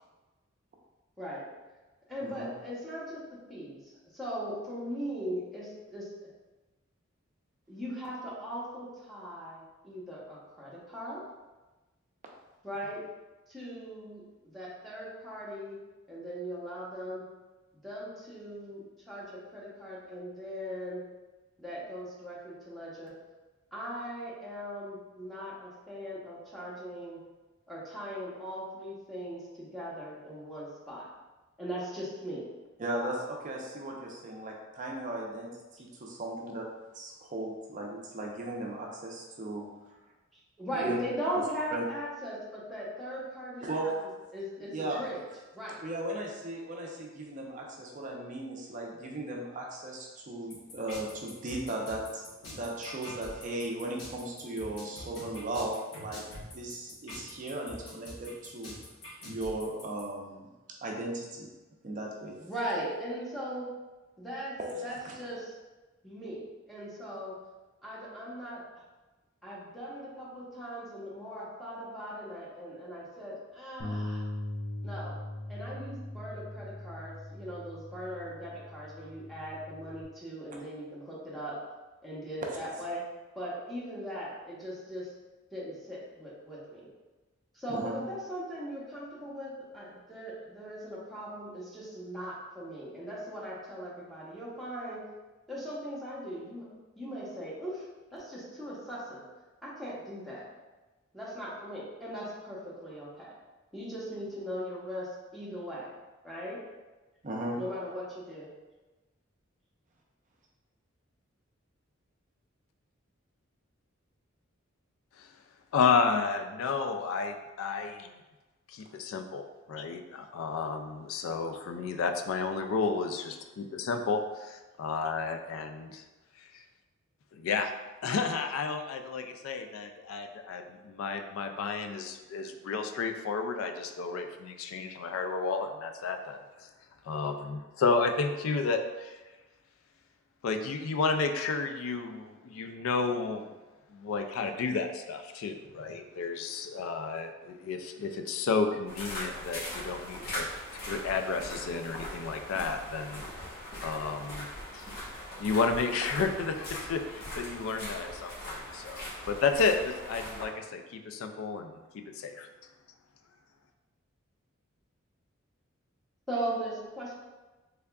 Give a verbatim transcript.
Right. And but Hmm. it's not just the fees. So for me, it's this you have to also tie either a credit card, right, to that third party, and then you allow them them to charge your credit card, and then that goes directly to Ledger. I am not a fan of charging or tying all three things together in one spot. And that's just me. Yeah, that's okay. I see what you're saying. Like tying your identity to something that's called like it's like giving them access to Right. being They able don't to have spend. access, but that third party Well, app is, is it's a yeah, bridge. Right. yeah. When I say when I say giving them access, what I mean is like giving them access to uh, to data that that shows that hey, when it comes to your sovereign wealth, like this is here and it's connected to your um, identity in that way. Right. And so that's that's just me. And so I d- I'm not I've done it a couple of times, and the more I thought about it, and I and, and I said, ah, no. And I use burner credit cards, you know, those burner debit cards where you add the money to and then you can hook it up and did it that way. But even that, it just just didn't sit with with me. So, but if that's something you're comfortable with, uh, there there isn't a problem. It's just not for me, and that's what I tell everybody. You'll find there's some things I do. You you may say, "Oof, that's just too excessive. I can't do that. That's not for me," and that's perfectly okay. You just need to know your risk either way, right? No Mm-hmm. matter what you do. Uh, no, I I keep it simple, right? Um, so for me, that's my only rule is just to keep it simple. Uh, and yeah, I don't. I, like I say that I, I, my my buy-in is is real straightforward. I just go right from the exchange to my hardware wallet, and that's that then. Um, so I think too that like you you want to make sure you you know like how to do that stuff too, right? There's uh, if if it's so convenient that you don't need to put addresses in or anything like that, then um, you want to make sure that, that you learn that at some point. So, but that's it. I like I said, keep it simple and keep it safe. So there's a question.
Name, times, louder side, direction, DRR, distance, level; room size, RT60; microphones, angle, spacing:
voice 1, 2.1-3.2 3.5-6.1 7.7-11.2 12.6-13.0 13.5-15.8 16.1-17.2 17.8-21.0 21.6-23.1 23.7-27.2 27.7-31.1 31.6-32.4 40.6-43.9 44.3-45.2 45.5-45.8 62.4-63.6 64.2-64.5 64.8-65.5 66.0-67.3 67.8-68.6 69.4-74.3 74.8-75.2 75.5-81.5 82.0-83.0 83.3-85.1 85.5-86.9 87.5-95.0 95.5-96.7 97.0-97.8 98.1-99.2 99.6-100.5 101.1-103.3 103.7-105.9 106.2-106.6 107.5-108.5 166.3-167.1, equal, ahead, -8 dB, 1.0 m, -39 dB
voice 2, 32.8-35.5 35.8-36.7 36.9-39.7 40.7-41.0 41.7-41.8 43.6-43.9 44.7-45.0 45.8-56.2 56.5-58.7 59.2-60.5 60.8-61.5 61.8-62.4 64.6-64.8 65.0-65.2 87.7-88.0 107.2-107.6, right 1 dB, 40° right, -1 dB, 0.5 m, -37 dB
sound 1, 50.5-60.0, left 1 dB, 75° left, 1.2 m, -45 dB
Bass guitar, 73.8-80.0, left 1 dB, 30° left, 0.5 m, -40 dB
voice 3, 115.7-118.1 118.7-126.0 126.5-126.6 127.3-127.7 128.0-136.4 137.0-139.2 140.4-143.5 143.9-150.5 150.8-153.2 153.8-154.5 154.7-154.9 155.4-162.5, left 4 dB, 90° left, 7 dB, 0.3 m, -31 dB
sound 2, 148.9-160.5, left 1 dB, 50° left, 1.3 m, -40 dB
3.6 x 3.4 x 2.3 m, 1.2 s
head